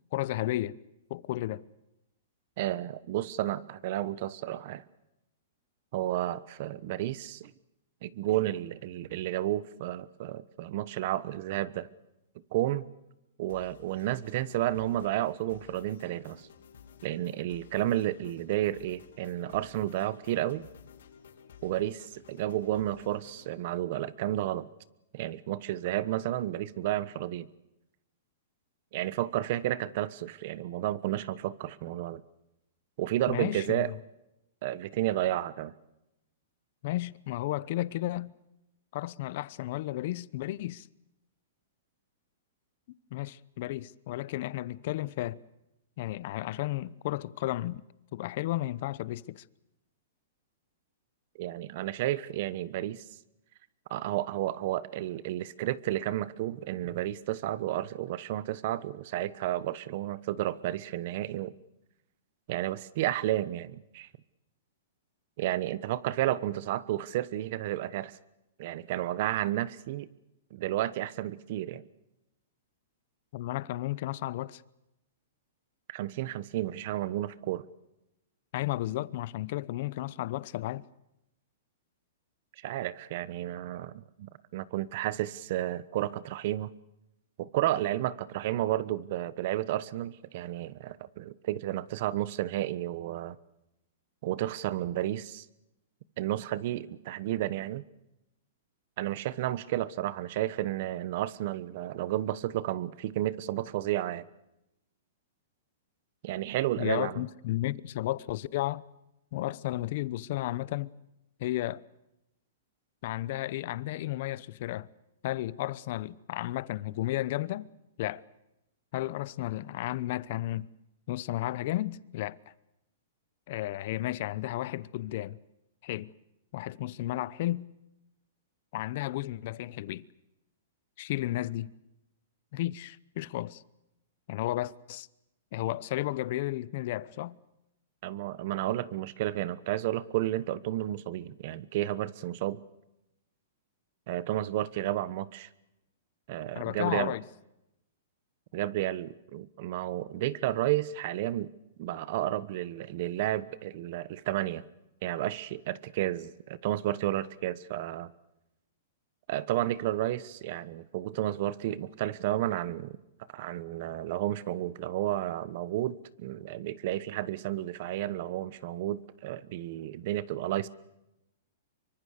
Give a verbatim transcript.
كرة ذهبية فوق كل ده. آه بص انا هكلمك بمنتهى الصراحه يعني. هو في باريس الجون ال- ال- اللي جابوه في في في ماتش الع- الذهاب ده، الجون و- والناس بتنسى بقى ان هم ضيعوا قصادهم انفرادين ثلاثه بس. لان الكلام اللي, اللي داير ايه، ان ارسنال ضيعوا كتير قوي وباريس جابوا جوان من فرص معدوده. لا الكلام ده غلط. يعني في ماتش الذهاب مثلا باريس مضيع انفرادين، يعني فكر فيها كده كانت ثلاثة صفر، يعني الموضوع ما كناش هنفكر في الموضوع ده. وفي ضربة ماشي. جزاء آه، فيتينيا ضيعها كمان. ماشي، ما هو كده كده. أرسنال أحسن ولا باريس؟ باريس. ماشي باريس، ولكن إحنا بنتكلم في، يعني ع- عشان كرة القدم تبقى حلوة ما ينفعش باريس تكسب. يعني انا شايف يعني باريس آه، هو هو هو ال- السكريبت اللي كان مكتوب ان باريس تصعد وأرس- وبرشلونة تصعد، وساعتها برشلونة تضرب باريس في النهائي و... يعني بس دي احلام يعني. يعني انت فكر فيها، لو كنت صعدت وخسرت دي كانت هتبقى كارثة. يعني كان وجعها النفسي دلوقتي احسن بكتير يعني. طب ما أنا كان ممكن أصعد وأكسب. خمسين خمسين، مفيش حاجة مضمونة في الكورة. أيوة ما بالظبط، ما عشان كده كان ممكن أصعد وأكسب عادي. مش عارف يعني ما... انا كنت حاسس آه، الكرة كانت رحيمة. والكرة لعلمك كانت رحيمة برضو ب- بلعيبة أرسنال يعني. آه، فكرة إنك تصعد نص نهائي و... وتخسر من باريس النسخة دي تحديدا يعني. أنا مش شايف إنها مشكلة بصراحة. أنا شايف إن إن أرسنال لو جيت بصيت له كان في كمية إصابات فظيعة يعني. يعني حلو هي الأداء اللي اه كانت عمله. كمية إصابات فظيعة. وأرسنال لما تيجي تبص لها عامة، هي عندها إيه؟ عندها إيه مميز في الفرقة؟ هل أرسنال عامة هجوميا جامدة؟ لا. هل أرسنال عامة نص ملعبها جامد؟ لا. آه هي ماشي، عندها واحد قدام حلو، واحد في نص الملعب حلو، وعندها جوز مدافعين حلوين. شيل الناس دي. مفيش مفيش خالص. يعني هو بس، هو صليبا وجابرييل الاتنين لعبوا صح؟ أما ما أنا هقول لك المشكلة فين. أنا كنت عايز أقول لك كل اللي أنت قلتهم دول مصابين. يعني كي هافرتس مصاب، آه، توماس بارتي غاب عن الماتش، آه، أنا بتكلم على جابريال رايس. جابريال ما هو ديكلان رايس حاليا بقى اقرب لل- للاعب ال- الثمانية. يعني مبقاش ارتكاز توماس بارتي ولا ارتكاز. ف طبعا ديكلان رايس يعني في وجود توماس بارتي مختلف تماما عن عن لو هو مش موجود. لو هو موجود بتلاقي في حد بيسانده دفاعيا، لو هو مش موجود آه، بي... الدنيا بتبقى لايصة.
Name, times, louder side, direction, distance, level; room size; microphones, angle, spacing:
voice 1, 0.1-0.8 1.1-1.6 33.3-33.9 36.8-38.3 38.9-40.9 43.1-45.4 46.0-47.8 48.1-49.4 73.3-74.6 78.5-80.8 106.8-108.8 109.3-110.9 111.4-111.8 113.0-114.9 115.2-117.7 118.0-118.2 118.9-120.7 121.1-122.4 123.5-125.4 125.8-126.1 126.5-127.7 128.7-130.0 131.0-131.7 132.5-133.6 134.3-135.1 135.5-137.4 146.5-147.2, left 15 dB, 50° left, 0.8 m, -33 dB
voice 2, 2.6-4.8 5.9-7.5 8.0-11.9 12.5-12.9 13.4-16.5 17.0-20.6 21.6-24.7 25.1-27.5 28.9-32.2 33.0-33.9 34.6-35.7 51.4-53.0 53.9-61.5 62.5-64.1 65.4-68.2 68.6-70.1 70.5-71.8 75.9-77.6 82.6-86.7 87.4-93.4 94.2-95.4 96.2-97.8 99.0-104.3 106.2-107.2 138.0-142.6 144.1-145.5 146.3-147.1 148.5-151.5 151.8-154.6 155.0-158.1 159.3-163.0 163.3-170.7, right 14 dB, 45° right, 1.2 m, -32 dB
sound 1, 13.5-23.5, left 7 dB, 75° left, 3.2 m, -54 dB
25.5 x 24.0 x 6.7 m
hypercardioid pair, 160°, 0 cm